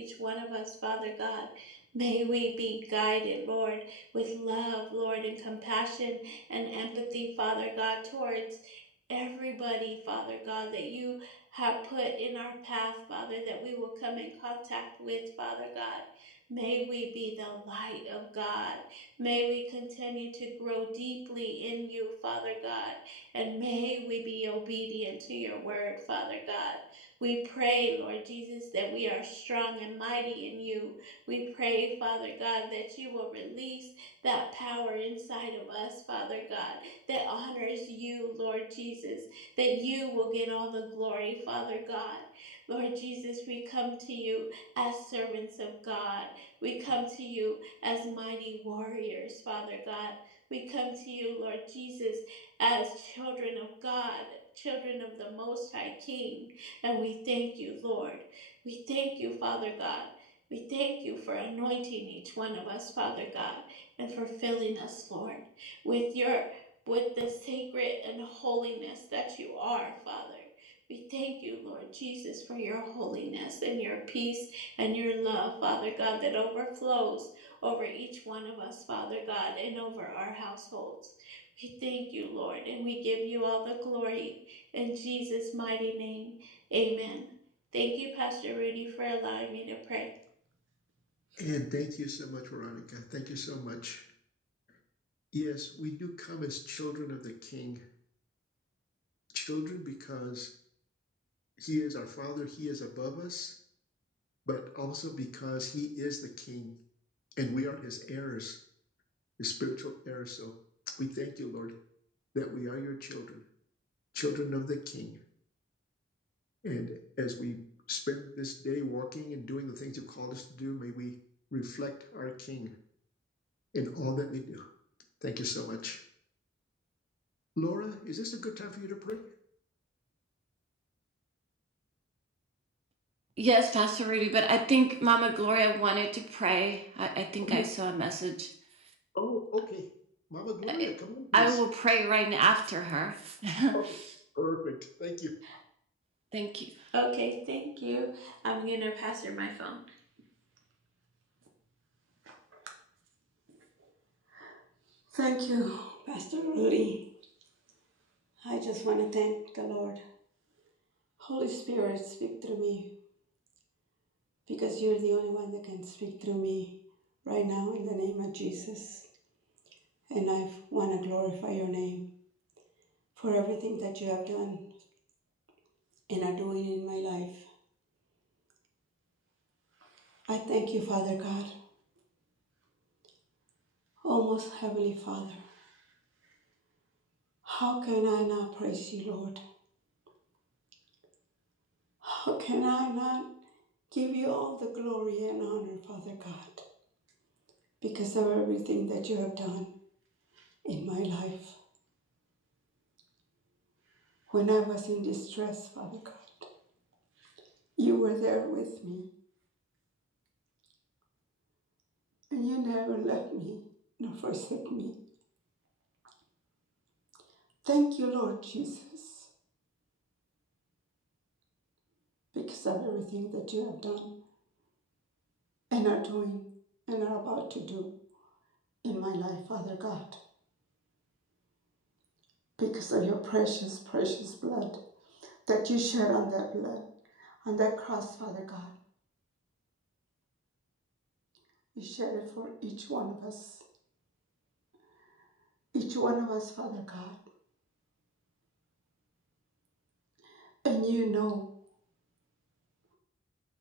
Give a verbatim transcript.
Each one of us, Father God, may we be guided, Lord, with love, Lord, and compassion and empathy, Father God, towards everybody, Father God, that you have put in our path, Father, that we will come in contact with, Father God. May we be the light of God. May we continue to grow deeply in you, Father God, and may we be obedient to your word, Father God. We pray, Lord Jesus, that we are strong and mighty in you. We pray, Father God, that you will release that power inside of us, Father God, that honors you, Lord Jesus, that you will get all the glory, Father God. Lord Jesus, we come to you as servants of God. We come to you as mighty warriors, Father God. We come to you, Lord Jesus, as children of God, children of the Most High King. And we thank you, Lord. We thank you, Father God. We thank you for anointing each one of us, Father God, and for filling us, Lord, with your with the sacred and holiness that you are, Father. We thank you, Lord Jesus, for your holiness and your peace and your love, Father God, that overflows over each one of us, Father God, and over our households. We thank you, Lord, and we give you all the glory in Jesus' mighty name. Amen. Thank you, Pastor Rudy, for allowing me to pray. And thank you so much, Veronica. Thank you so much. Yes, we do come as children of the King. Children because he is our Father, he is above us, but also because he is the King, and we are his heirs, his spiritual heirs. So we thank you, Lord, that we are your children, children of the King. And as we spend this day walking and doing the things you've called us to do, may we reflect our King in all that we do. Thank you so much. Laura, is this a good time for you to pray? Yes, Pastor Rudy, but I think Mama Gloria wanted to pray. I, I think I saw a message. Oh, okay. Mama Gloria, come on, please. I will pray right after her. Oh, perfect. Thank you. Thank you. Okay, thank you. I'm going to pass her my phone. Thank you, Pastor Rudy. I just want to thank the Lord. Holy Spirit, speak through me, because you're the only one that can speak through me right now in the name of Jesus. And I want to glorify your name for everything that you have done and are doing in my life. I thank you, Father God. Oh, most Heavenly Father, how can I not praise you, Lord? How can I not give you all the glory and honor, Father God, because of everything that you have done in my life? When I was in distress, Father God, you were there with me. And you never left me nor forsake me. Thank you, Lord Jesus, because of everything that you have done and are doing and are about to do in my life, Father God. Because of your precious, precious blood that you shed on that blood, on that cross, Father God. You shed it for each one of us. Each one of us, Father God. And you know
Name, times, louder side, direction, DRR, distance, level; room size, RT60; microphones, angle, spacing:
voice 1, 0.0-8.8 9.1-50.1 50.5-66.6 66.9-87.3 87.7-90.1 145.4-145.6 146.9-149.8 152.3-152.4 154.3-154.6 155.1-157.0 158.4-160.1 161.2-162.8 164.5-166.7 167.2-169.0 170.1-172.0 173.2-174.6 176.1-177.5 180.3-181.6 184.0-185.6 187.4-189.5 192.0-193.2 193.9-196.5 197.8-199.6 200.6-201.6 204.3-206.2 207.8-209.0 212.3-213.6 214.0-214.9 217.6-219.3 222.3-224.1 225.7-226.4 226.9-227.9 228.8-230.0 232.6-234.7 235.2-236.8 237.2-238.7 241.8-243.6 245.7-247.1 250.2-251.4, right 2 dB, 85° right, 2 dB, 0.9 m, -33 dB
voice 2, 91.4-94.0 95.3-97.8 99.3-100.5 101.6-103.5 104.5-106.8 107.4-108.6 109.4-110.5 111.0-111.7 112.3-113.4 114.1-115.2 116.6-117.6 117.9-121.1 121.5-122.7 123.7-124.7 125.2-126.0 127.6-129.2 137.5-137.6 139.1-139.9 140.3-141.6 143.7-143.8 144.3-145.3, left 2 dB, 45° left, 5 dB, 0.8 m, -37 dB
voice 3, 133.4-138.5 141.3-143.7 146.3-146.7, right 3 dB, 30° right, 6 dB, 0.4 m, -27 dB
6.4 x 4.3 x 3.5 m, 0.64 s
head